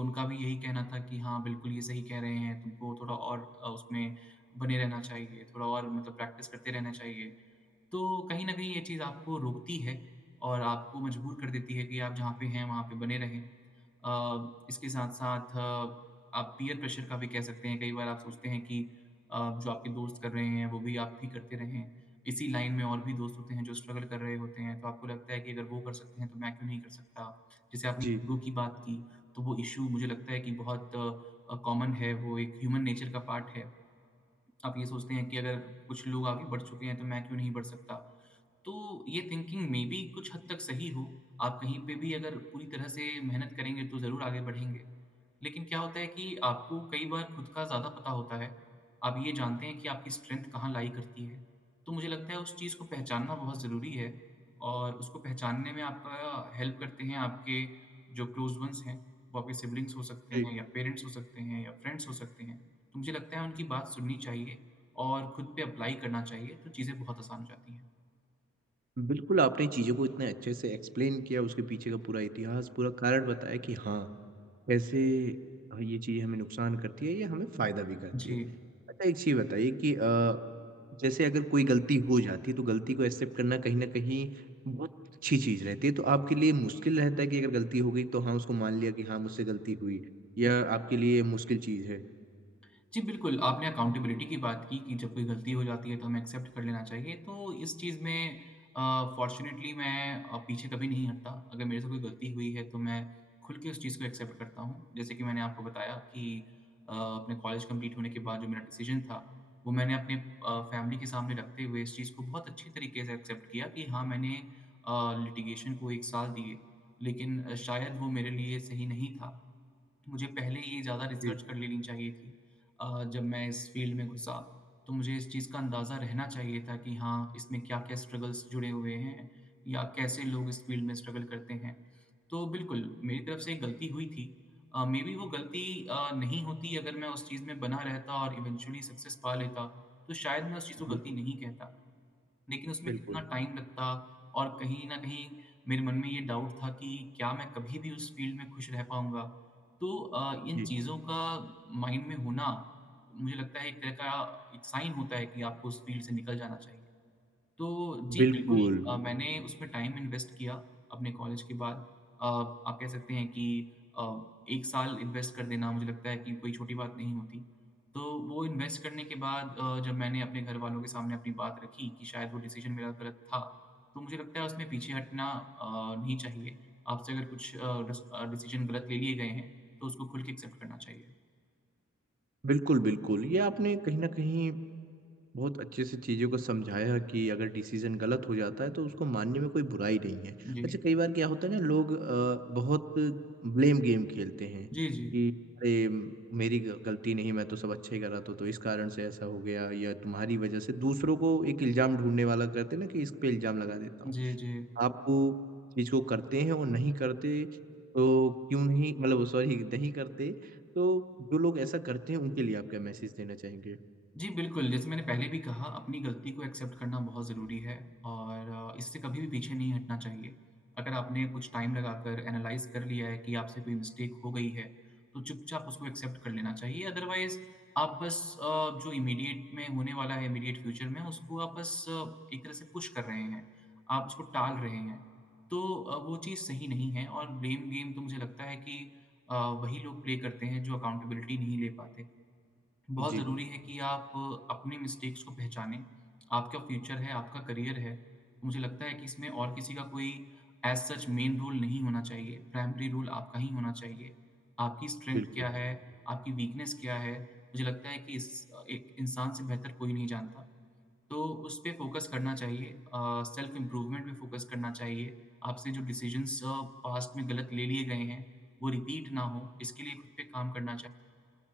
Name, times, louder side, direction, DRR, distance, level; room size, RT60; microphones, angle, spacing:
voice 1, 0.0-7.4 7.9-10.0 10.4-13.5 14.0-16.0 16.3-18.9 19.3-21.9 22.2-27.4 27.7-29.0 29.3-33.7 34.6-38.1 38.6-44.9 45.4-48.6 49.0-51.4 51.9-54.2 54.6-57.8 58.1-59.0 59.3-62.7 62.9-64.6 65.0-67.9 78.1-78.6 92.9-103.1 103.4-106.5 106.9-109.3 109.6-114.6 114.8-116.6 117.0-119.4 120.1-122.3 122.8-124.5 124.9-129.3 129.7-131.8 132.3-134.3 134.7-139.8 140.1-141.7 142.5-144.1 144.3-149.3 149.8-152.7 153.1-156.8 157.6-161.9 162.2-167.5 167.9-173.5 173.9-176.6 176.9-179.5 179.8-181.2 190.4-190.8 194.7-195.2 204.0-204.8 214.1-220.4 220.8-224.7 225.1-227.4 227.8-233.5 233.9-235.0 235.5-239.0 239.3-242.1 242.9-245.9 246.3-248.0 248.4-250.3 250.6-254.1 254.6-257.3 257.5-260.5 261.1-265.2 265.4-268.3 268.6-270.9, equal, 5° left, 8 dB, 0.6 m, -37 dB
voice 2, 69.0-74.1 74.7-75.4 75.7-78.4 79.0-80.4 81.0-84.3 84.6-84.9 85.2-90.0 90.4-92.0 121.2-121.4 140.9-141.0 142.9-143.2 150.6-150.7 158.1-158.8 182.4-184.6 185.3-190.3 190.6-193.1 193.4-194.7 195.1-195.3 195.6-203.9 204.8-205.3 205.8-207.5 207.9-210.4 210.7-211.0 211.3-213.8 243.0-243.2 255.1-255.5, right 2 dB, 40° right, 10 dB, 0.6 m, -30 dB
27.0 x 20.5 x 7.4 m, 2.5 s
head